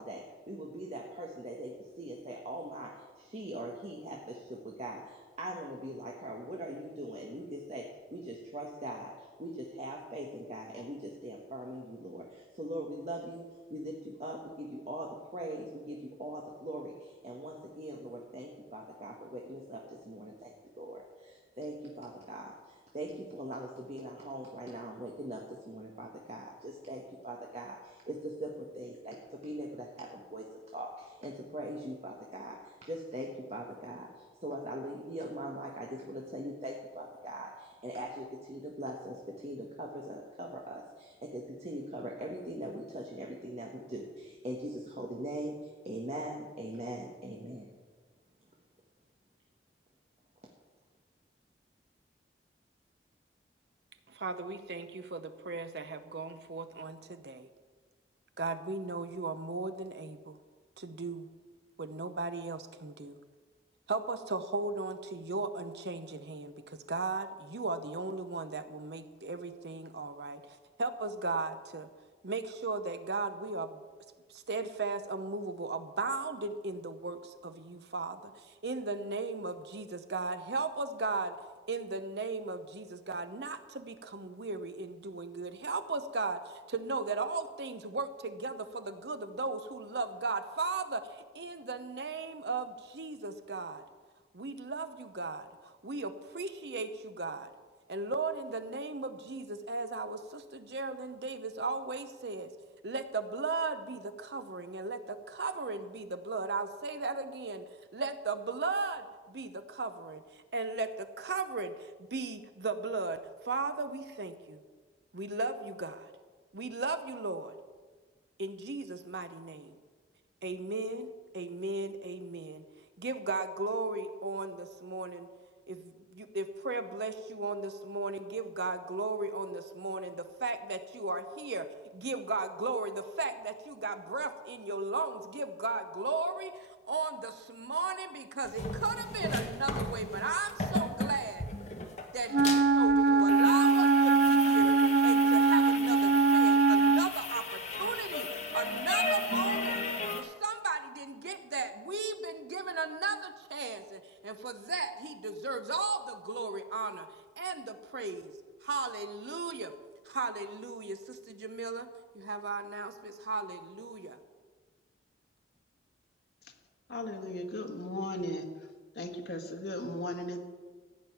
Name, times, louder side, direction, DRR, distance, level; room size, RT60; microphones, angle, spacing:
voice 1, 0.0-13.4 13.7-47.7, right 1 dB, 35° right, 0 dB, 1.3 m, -41 dB
voice 2, 54.1-57.5 58.4-60.4 60.8-61.3 61.8-63.2 63.9-70.4 70.8-71.9 72.2-73.8 74.3-78.3 78.6-81.4 81.7-93.8 94.3-97.5 97.9-102.5 102.8-110.2 110.5-113.2 113.4-114.6 115.1-116.1 116.5-117.6 118.4-119.8 120.4-122.6 123.0-125.3 125.7-131.7 131.9-141.5 142.1-144.8 145.0-149.8 150.1-157.1 157.4-158.3 158.6-159.7 160.1-161.9 162.1-164.2, right 3 dB, 70° right, 10 dB, 0.9 m, -36 dB
sound 1, 138.5-150.2, left 3 dB, 40° left, 1.3 m, -36 dB
Wind instrument woodwind instrument, 142.3-147.1, right 4 dB, 55° right, 0.4 m, -23 dB
voice 3, 166.9-168.5 168.9-170.4, left 1 dB, 70° left, 4 dB, 1.5 m, -36 dB
15.5 x 5.3 x 9.3 m, 1.4 s
head